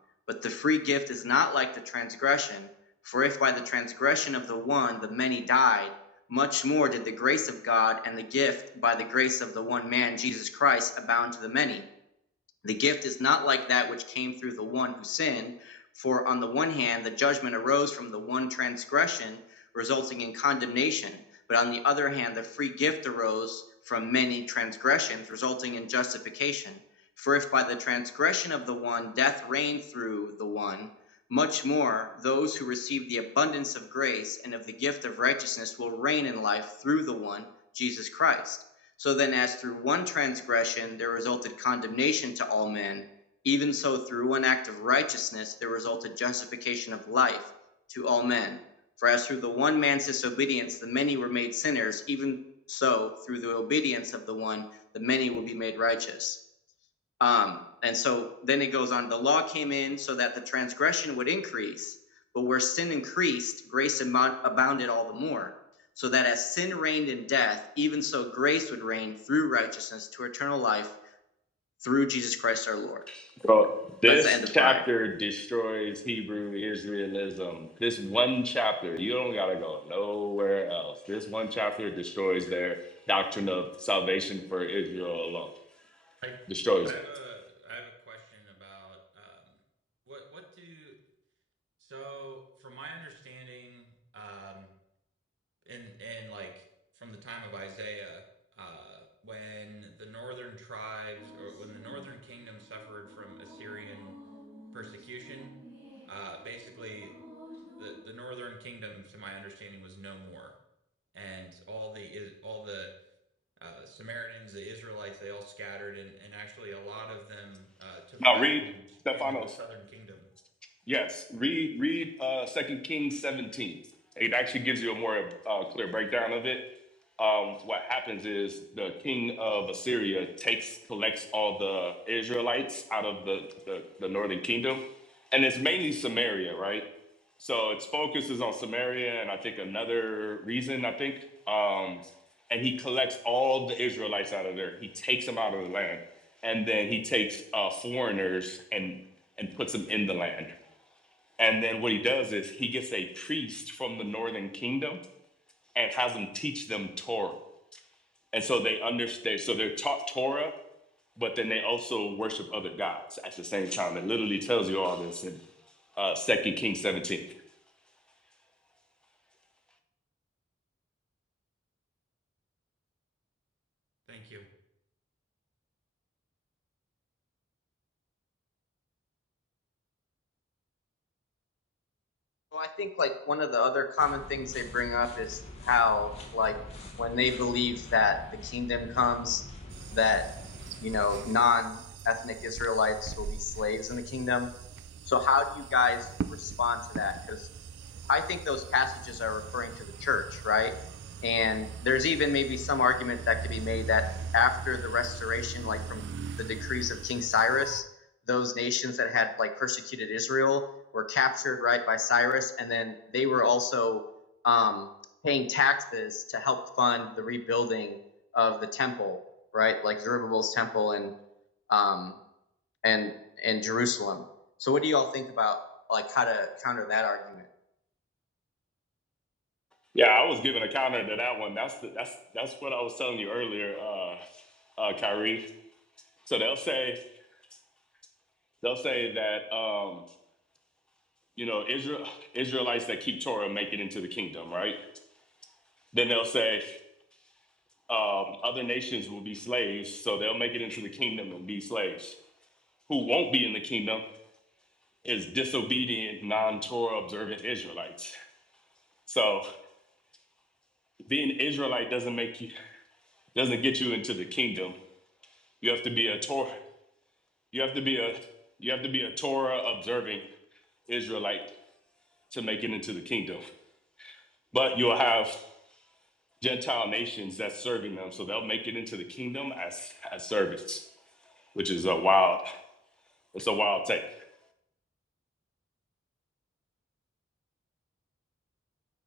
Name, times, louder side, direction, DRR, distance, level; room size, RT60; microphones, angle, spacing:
voice 1, 0.4-2.7 3.1-5.9 6.3-11.9 12.6-19.4 19.7-21.2 21.5-26.8 27.2-30.9 31.3-37.5 37.7-38.6 39.0-43.0 43.4-47.4 47.9-48.6 49.0-52.4 52.7-54.6 54.9-56.4 57.2-61.9 62.3-65.5 66.0-70.9 71.8-73.0 74.1-74.8 182.5-185.4 185.6-186.5 187.0-188.2 188.4-189.4 189.9-190.2 190.8-194.5 195.1-196.1 196.4-197.5 198.1-200.7 201.2-204.0 204.3-206.0 206.4-207.8 208.3-210.6 210.9-214.0 214.4-214.9 215.2-218.0 218.3-219.2 219.5-221.1 221.7-222.2 222.8-224.2 224.6-225.6 225.9-227.4, left 5 dB, 70° left, 10 dB, 0.5 m, -28 dB
voice 2, 73.1-82.8 83.1-85.5 86.5-86.9 118.2-118.6 119.0-119.5 120.9-123.8 124.2-126.6 127.2-134.8 135.3-136.8 137.4-141.1 141.5-142.0 142.5-146.0 146.4-149.0 149.4-150.5 151.4-155.0 155.7-157.4 158.3-160.5 161.2-165.4 166.0-167.3 230.0-232.1 232.3-234.3 234.8-235.5 236.3-237.0 238.6-240.0 241.4-244.7 245.9-246.8 247.9-252.1 252.9-254.0 255.0-258.2 259.1-259.6 261.1-262.8 263.4-264.7 265.6-266.6 267.5-268.2 268.6-270.2 270.9-271.4 272.3-273.5 274.0-274.2 274.5-275.4 276.4-280.8 281.5-282.6 283.3-284.0, left 1 dB, 5° left, 5 dB, 0.6 m, -30 dB
voice 3, 86.8-89.6 90.1-91.0 91.8-94.7 95.7-96.6 96.9-98.2 98.5-104.1 104.7-105.5 106.1-107.1 107.8-110.5 111.1-112.9 113.6-118.8 119.1-120.3 174.1-174.5, right 2 dB, 80° right, 5 dB, 1.1 m, -44 dB
sound 1, 101.2-108.1, equal, 15° right, 2.9 m, -51 dB
sound 2, 184.0-191.2, left 1 dB, 35° left, 1.0 m, -44 dB
sound 3, 189.7-207.8, right 6 dB, 65° right, 0.3 m, -41 dB
8.8 x 4.5 x 4.2 m, 0.79 s
head